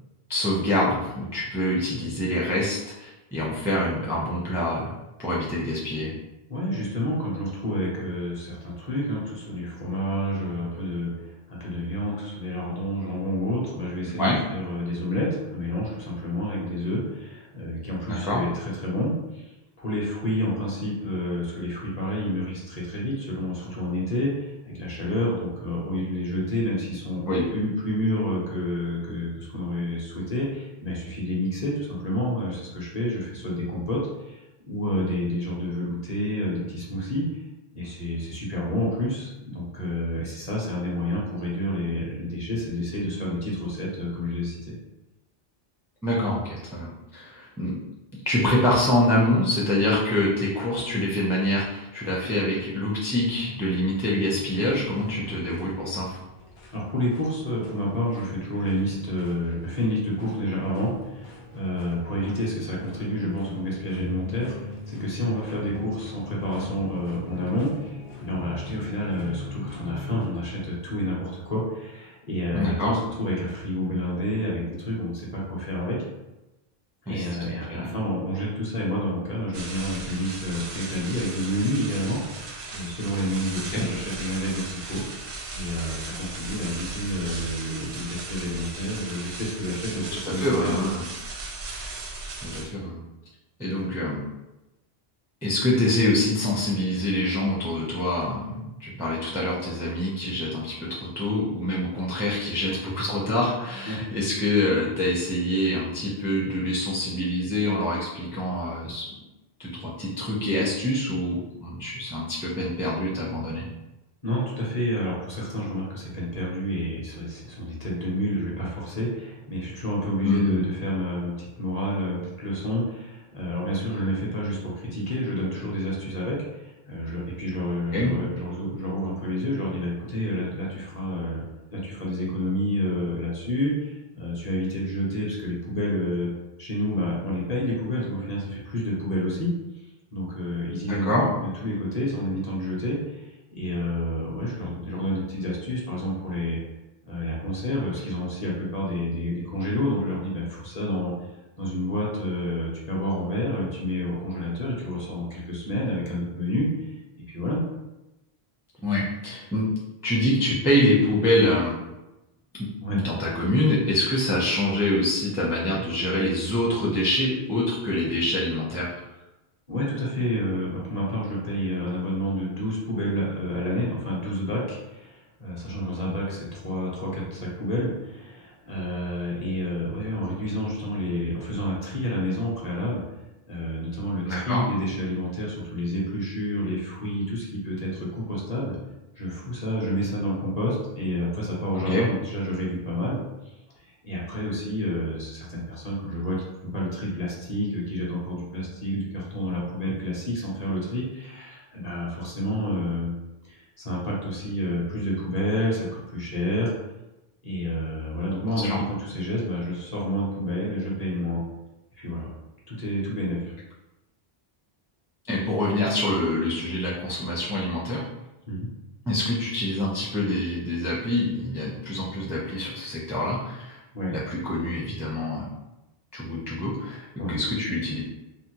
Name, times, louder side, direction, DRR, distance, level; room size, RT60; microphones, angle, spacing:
voice 1, 0.3-4.9 5.2-6.1 14.2-14.4 18.1-18.4 27.3-27.5 46.0-47.7 48.3-56.1 72.5-72.9 77.1-77.2 77.7-78.0 83.7-83.9 89.9-91.0 92.4-93.0 93.6-94.2 95.4-109.1 109.6-113.7 120.2-120.6 127.9-128.1 140.9-141.3 158.8-159.7 160.0-161.7 162.9-168.9 184.3-184.7 191.7-192.1 208.6-208.8 215.3-218.0 219.1-223.8 224.1-225.5 226.1-228.0, left 1 dB, 5° right, -6 dB, 0.4 m, -25 dB
voice 2, 6.5-11.1 11.5-27.2 27.5-34.4 34.7-37.3 37.7-44.7 56.7-68.0 68.2-76.0 77.1-82.2 82.7-85.0 85.5-90.8 103.9-104.0 114.2-136.3 136.6-139.5 140.1-141.1 141.6-143.3 143.5-146.6 147.1-151.1 151.6-156.7 157.1-157.6 162.8-163.0 169.7-183.0 183.5-188.8 189.2-193.2 193.8-196.4 196.7-203.2 203.5-206.7 207.4-211.4 212.0-212.3 212.7-213.5 218.5-218.7 223.9-224.1 227.2-227.4, left 1 dB, 45° left, -4 dB, 0.8 m, -29 dB
sound 1, 53.1-70.3, left 2 dB, 85° left, 1.0 m, -40 dB
sound 2, 79.5-92.7, right 3 dB, 85° right, 0.9 m, -37 dB
3.5 x 2.1 x 2.9 m, 0.97 s
omnidirectional pair, 1.0 m